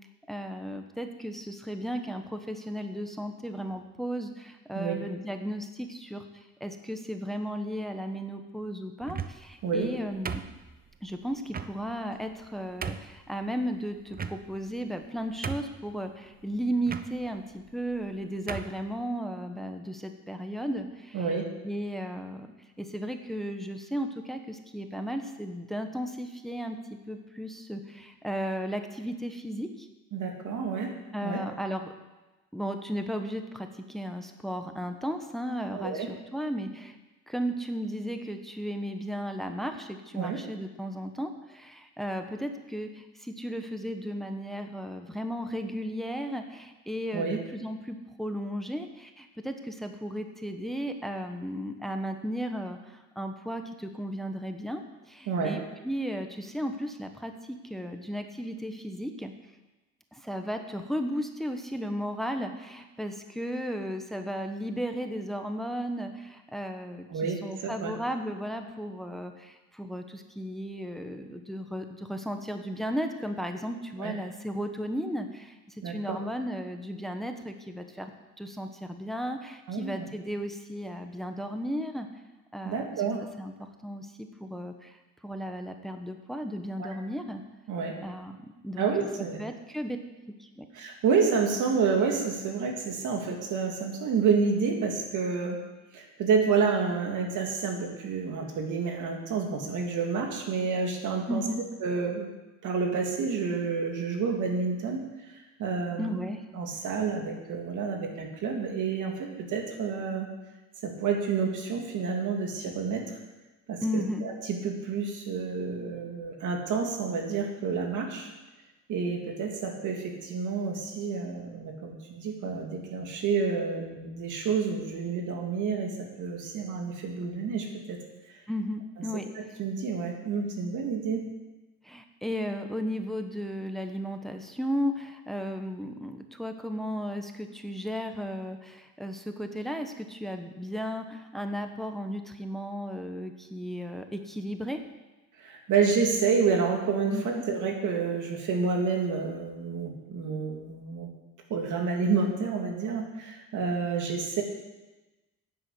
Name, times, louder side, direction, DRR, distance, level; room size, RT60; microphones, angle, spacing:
voice 1, 0.3-10.4 11.0-22.5 22.8-26.8 27.1-29.9 31.1-31.9 32.5-37.0 37.3-59.3 60.1-78.1 78.4-82.1 82.5-83.0 83.4-85.0 85.2-87.4 88.0-90.0 90.4-90.7 101.3-101.6 106.0-106.4 113.8-114.2 128.5-129.3 131.8-144.8 147.1-147.4, equal, ahead, 5 dB, 1.2 m, -35 dB
sound 1, 9.0-9.5 10.3-10.9 11.5-11.7 12.3-12.4 12.8-13.2 14.1-14.7 15.1-15.2 15.4-15.9 16.8-17.1 17.9-18.1 18.5-18.8, right 6 dB, 30° right, 0.7 m, -35 dB
voice 2, 21.1-21.5 30.1-30.9 31.2-31.4 35.7-36.1 40.2-40.4 47.1-47.4 55.3-55.6 67.1-67.9 74.0-74.1 75.8-76.2 79.7-80.1 82.6-83.2 86.8-86.9 87.7-87.9 88.8-89.4 90.7-95.6 95.9-101.4 101.8-102.3 102.6-105.0 105.6-106.2 106.5-110.3 110.8-113.0 113.7-118.3 118.9-125.9 126.2-128.0 129.4-131.2 145.4-151.1 151.5-154.4, right 5 dB, 80° right, 1 dB, 2.5 m, -29 dB
10.5 x 7.8 x 8.3 m, 1.1 s
cardioid pair, 90°, 30 cm